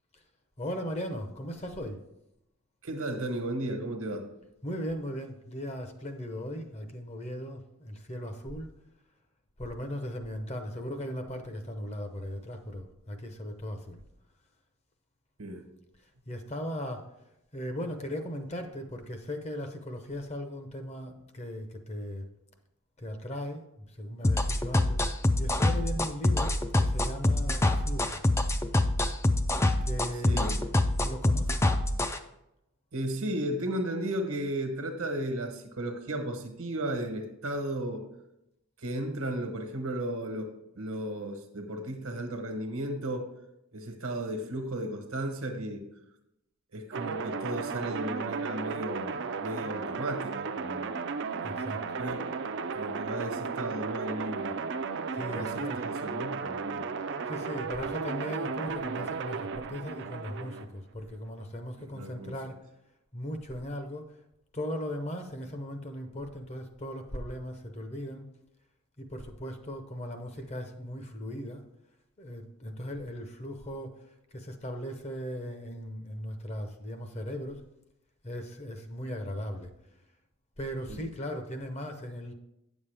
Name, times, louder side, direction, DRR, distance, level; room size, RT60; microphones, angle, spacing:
voice 1, 0.6-2.0 4.6-8.7 9.6-14.0 16.3-17.1 17.5-22.2 23.0-25.1 25.4-28.2 29.8-30.5 31.0-31.6 51.4-51.8 55.1-55.8 57.3-62.6 63.1-64.1 64.5-68.3 69.0-71.7 72.2-74.0 74.3-77.7 78.2-79.7 80.6-82.3, equal, 30° left, 6 dB, 0.7 m, -38 dB
voice 2, 2.8-4.3 15.4-15.6 30.3-30.6 32.9-38.1 38.8-43.3 43.7-45.8 46.7-50.9 52.0-52.2 52.7-54.6 55.3-56.9 61.8-62.3 80.9-81.0, right 1 dB, 75° right, 5 dB, 1.2 m, -34 dB
sound 1, 24.2-32.2, left 1 dB, 10° left, 0.3 m, -25 dB
sound 2, 46.9-60.6, right 5 dB, 55° right, 0.5 m, -34 dB
9.3 x 7.1 x 3.4 m, 0.85 s
head